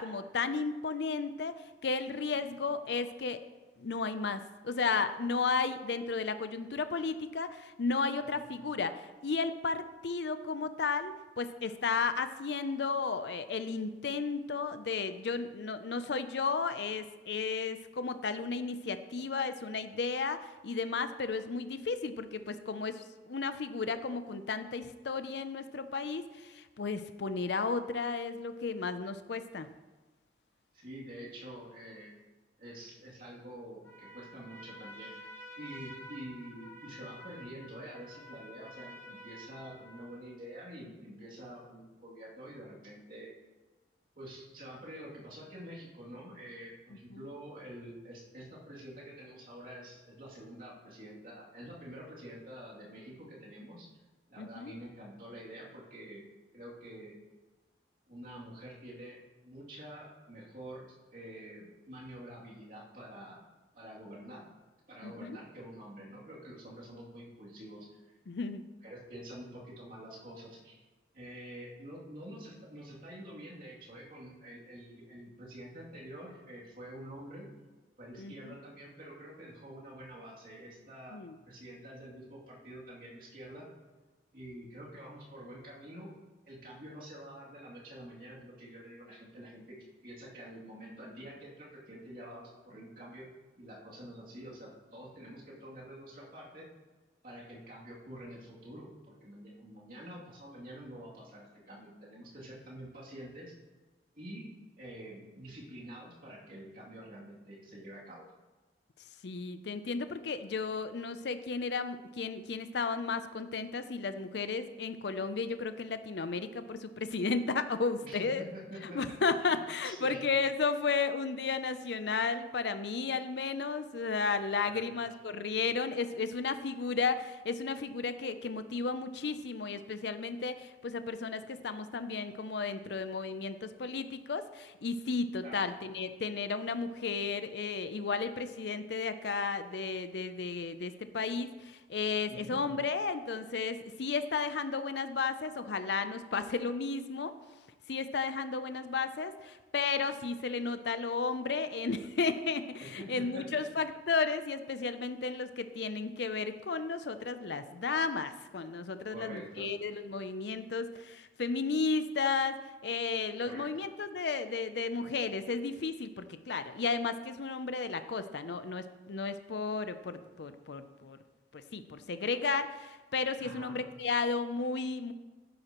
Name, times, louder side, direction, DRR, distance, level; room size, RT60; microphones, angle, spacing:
voice 1, 0.0-3.4 3.8-29.7 47.1-47.2 54.4-54.7 65.0-65.4 68.3-68.6 78.2-78.5 81.1-81.4 109.2-118.4 118.8-147.3 147.9-171.2 171.5-175.1, left 4 dB, 75° left, 11 dB, 0.5 m, -33 dB
voice 2, 30.7-32.1 32.6-35.3 35.6-43.3 44.1-53.9 54.3-56.2 56.5-57.1 58.1-63.4 63.7-64.4 64.9-67.9 68.8-70.8 71.1-77.5 78.0-81.2 81.4-83.7 84.3-86.1 86.4-89.8 90.0-93.3 93.6-96.7 97.2-103.5 104.2-104.5 104.8-108.2 118.0-119.5 119.8-120.2 124.6-124.9 135.4-135.6 142.3-142.6 152.8-153.6 159.1-159.7 163.4-163.6 173.4-173.8, right 1 dB, 50° right, -5 dB, 2.7 m, -47 dB
Trumpet, 33.8-40.3, equal, 15° left, 3.5 m, -50 dB
12.0 x 9.8 x 3.0 m, 1.2 s
head